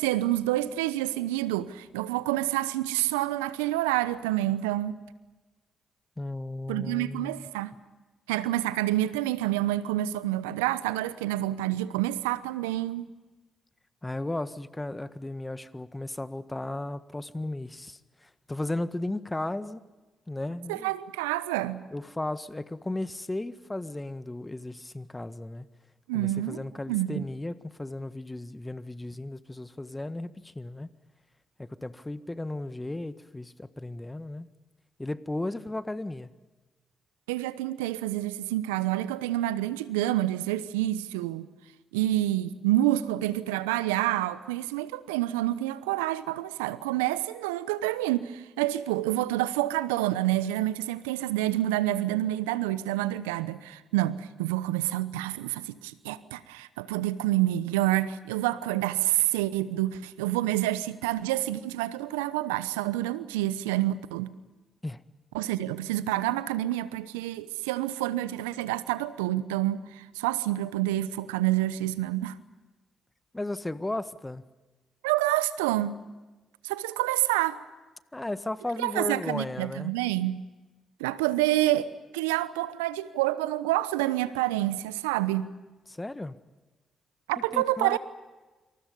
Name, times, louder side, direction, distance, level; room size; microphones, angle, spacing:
voice 1, 0.0-5.0 6.7-7.7 8.3-13.1 20.7-21.9 26.1-26.6 26.9-27.3 37.3-41.5 41.9-64.3 65.3-72.4 75.0-75.9 76.6-77.6 78.8-80.4 81.0-85.5 87.3-88.0, right 15 dB, 85° right, 0.8 m, -28 dB
voice 2, 6.2-7.4 14.0-19.8 20.3-20.9 21.9-25.7 26.1-30.9 31.6-34.5 35.0-36.3 64.8-65.0 73.3-74.4 78.1-80.0 85.9-86.4 87.5-88.0, left 2 dB, 15° left, 1.6 m, -35 dB
27.5 x 27.0 x 5.4 m
hypercardioid pair, 40°, 0 cm